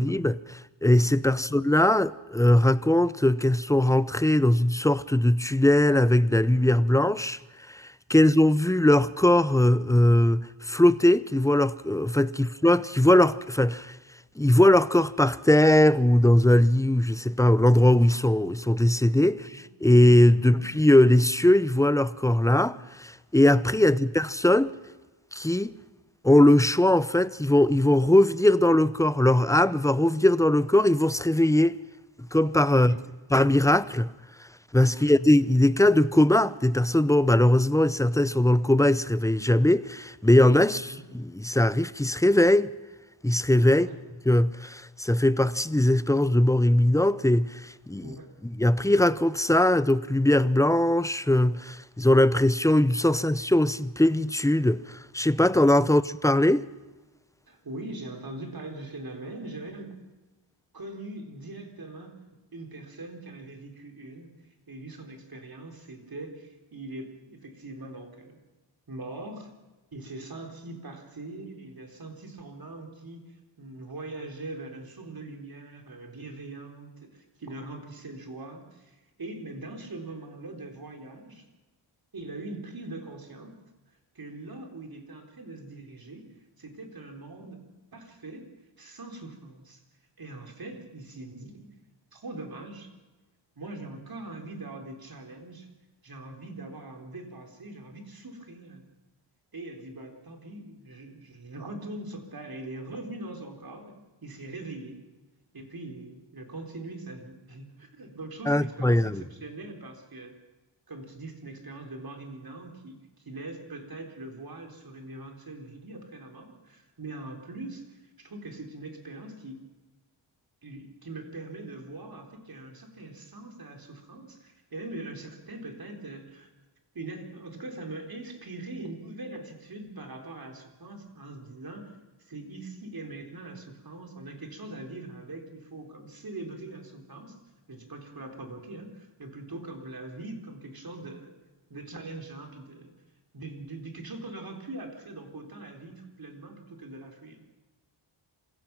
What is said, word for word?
Libre. Et ces personnes-là euh, racontent qu'elles sont rentrées dans une sorte de tunnel avec de la lumière blanche, qu'elles ont vu leur corps euh, euh, flotter, qu'ils voient leur, euh, en fait, qu'ils flottent, qu'ils voient leur, enfin, ils voient leur corps par terre ou dans un lit ou je sais pas, l'endroit où ils sont, ils sont décédés. Et depuis euh, les cieux, ils voient leur corps là. Et après, il y a des personnes qui ont le choix, en fait, ils vont, ils vont revenir dans le corps. Leur âme va revenir dans le corps, ils vont se réveiller comme par, euh, par miracle. Parce qu'il y a des, des cas de coma, des personnes, bon, malheureusement, certains ils sont dans le coma, ils se réveillent jamais, mais il y en a, ça arrive qu'ils se réveillent. Ils se réveillent, que ça fait partie des expériences de mort imminente, et, et après ils racontent ça, donc lumière blanche, euh, ils ont l'impression, une sensation aussi de plénitude. Je sais pas, t'en as entendu parler? Oui, j'ai entendu parler du phénomène. J'ai même connu directement une personne qui en avait vécu une. Et lui, son expérience, c'était, il est effectivement donc euh, mort. Il s'est senti partir. Il a senti son âme qui hum, voyageait vers une source de lumière euh, bienveillante, qui le remplissait de joie. Et mais dans ce moment-là de voyage, il a eu une prise de conscience que là où il était en train de se diriger, c'était un monde parfait, sans souffrance. Et en fait, il s'est dit, trop dommage, moi j'ai encore envie d'avoir des challenges, j'ai envie d'avoir à me dépasser, j'ai envie de souffrir. Et il a dit, bah, tant pis, je, je retourne sur Terre. Et il est revenu dans son corps, il s'est réveillé, et puis il a continué sa vie. Donc je trouve que c'est une expérience Incroyable. exceptionnelle parce que, comme tu dis, c'est une expérience de mort imminente qui, qui lève peut-être le voile sur une éventuelle vie après la mort. Mais en plus, je trouve que c'est une expérience qui, qui me permet de voir en fait qu'il y a un certain sens à la souffrance et même un certain peut-être euh, une, en tout cas ça m'a inspiré une nouvelle attitude par rapport à la souffrance en se disant c'est ici et maintenant la souffrance, on a quelque chose à vivre avec, il faut comme célébrer la souffrance. Je ne dis pas qu'il faut la provoquer, hein, mais plutôt comme la vivre comme quelque chose de, de challengeant, puis de, de, de- de quelque chose qu'on aura pu après, donc autant la vivre pleinement plutôt que de la fuir.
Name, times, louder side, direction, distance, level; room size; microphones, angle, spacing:
voice 1, 0.0-7.4 7.7-14.0 14.4-24.7 25.3-25.7 26.2-31.8 32.3-33.0 33.3-34.1 34.7-42.7 43.2-43.9 44.3-48.1 48.4-56.7 108.5-109.2, left 1 dB, 5° left, 0.6 m, -21 dB
voice 2, 32.7-33.0 34.9-35.1 40.6-41.1 43.7-44.0 48.0-48.3 55.8-55.9 57.5-60.0 60.7-62.2 62.5-64.3 64.7-68.4 68.9-69.5 69.9-81.5 82.1-83.5 84.1-86.3 86.6-87.6 87.9-88.5 88.8-89.8 90.2-91.8 92.1-92.9 93.6-95.7 96.0-98.8 99.5-105.0 105.5-110.4 110.9-113.0 113.2-119.6 120.6-126.5 126.9-137.4 137.7-141.3 141.7-142.9 143.3-147.4, right 2 dB, 45° right, 4.1 m, -42 dB
27.0 x 16.5 x 6.1 m
cardioid pair, 75°, 48 cm